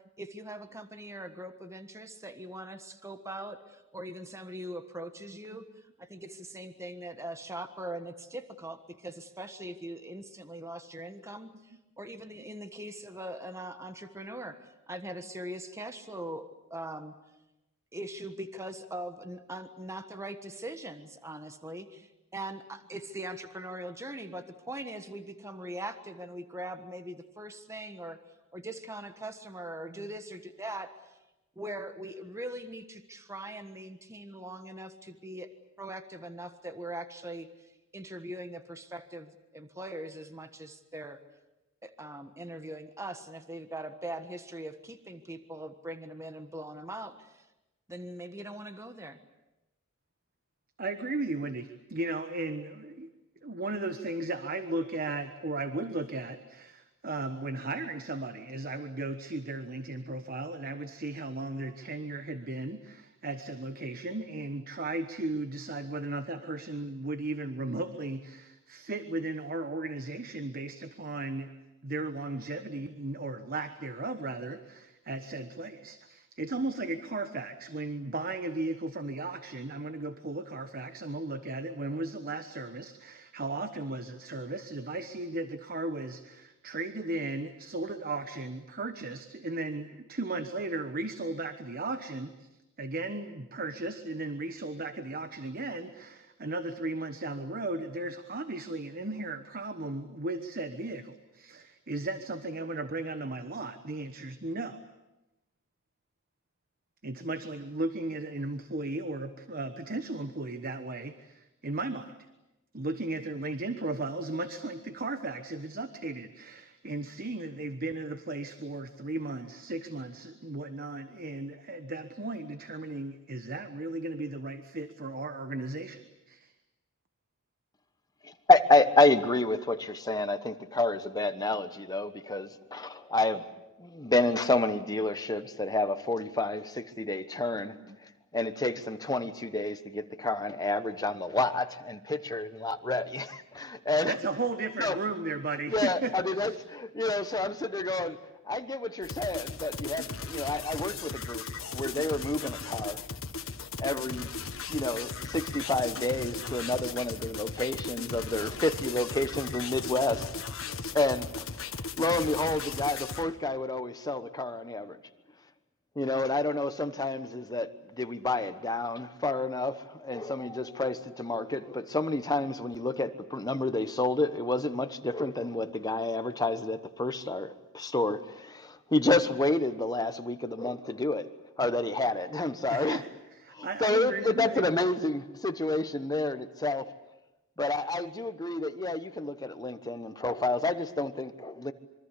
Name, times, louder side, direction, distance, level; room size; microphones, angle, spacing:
voice 1, 0.2-17.1 17.9-28.2 28.5-31.2 31.5-35.5 35.8-41.2 41.8-47.5 47.9-49.2, right 1 dB, 15° right, 1.4 m, -41 dB
voice 2, 50.8-53.1 53.4-71.5 71.8-92.5 92.8-104.8 107.0-112.1 112.7-126.5 137.9-138.0 144.1-146.6 182.7-183.1 183.3-184.7, right 2 dB, 45° right, 1.2 m, -36 dB
voice 3, 128.2-133.4 133.8-137.8 138.0-144.1 144.8-145.0 145.7-148.2 148.4-151.4 151.7-153.0 153.8-154.3 154.7-160.4 160.9-165.0 166.0-181.3 181.6-183.0 183.5-186.9 187.6-191.7, left 2 dB, 20° left, 1.1 m, -29 dB
sound 1, 149.0-163.2, left 5 dB, 75° left, 1.5 m, -37 dB
26.0 x 24.0 x 8.4 m
head